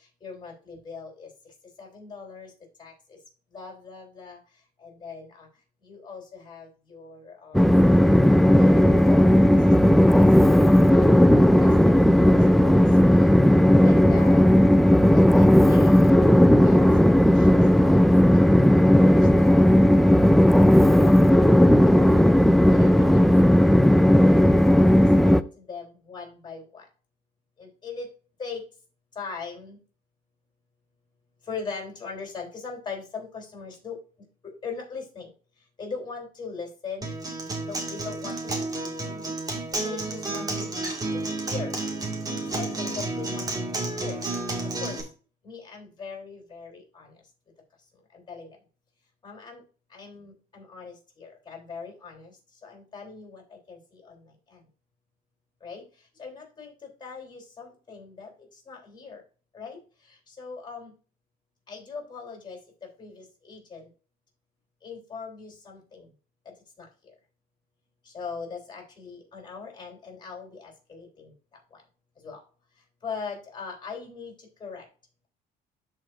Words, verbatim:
your monthly bill is sixty-seven dollars, the tax is blah blah blah, and then uh, you also have your um, to them one by one, and, and it takes time for them to understand because sometimes some customers don't are not listening. They don't want to listen. Don't, they don't want to they just want to hear something that they want to hear. Of course, me, I'm very, very honest with the customer. I'm telling them, Mom, I'm I'm I'm honest here. Okay, I'm very honest. So I'm telling you what I can see on my end, right? So I'm not going to tell you something that it's not here, right? So um I do apologize if the previous agent informed you something that it's not here. So that's actually on our end, and I will be escalating that one as well. But uh, I need to correct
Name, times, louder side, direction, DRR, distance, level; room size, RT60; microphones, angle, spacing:
voice 1, 0.2-1.3 1.8-2.5 2.8-3.2 3.5-4.4 4.8-5.5 5.8-8.1 8.6-9.6 10.0-10.3 10.7-12.8 13.1-13.4 13.8-14.4 15.1-18.0 18.3-19.6 19.9-20.3 20.8-21.1 21.6-23.9 24.3-24.9 25.2-26.8 27.6-28.1 28.4-28.6 29.2-29.8 31.5-34.0 34.4-35.3 35.8-37.1 37.6-39.3 39.7-40.7 41.1-41.8 42.5-43.6 43.9-44.2 44.8-45.0 45.4-47.1 48.3-48.6 49.2-49.6 49.9-52.3 52.6-53.4 53.7-54.1 54.5-54.6 55.6-55.8 56.2-56.7 57.0-58.3 58.7-59.2 59.5-59.8 60.3-60.9 61.7-62.6 63.0-63.8 64.8-66.1 66.8-66.9 68.1-71.3 72.2-72.4 73.0-74.3 74.6-74.8, left 5 dB, 25° left, 0 dB, 3.6 m, -40 dB
Train, 7.5-25.4, equal, ahead, 0.3 m, -16 dB
Acoustic guitar, 37.0-45.0, right 2 dB, 20° right, 2.1 m, -31 dB
13.0 x 4.6 x 2.6 m, 0.38 s
cardioid pair, 110°, 17 cm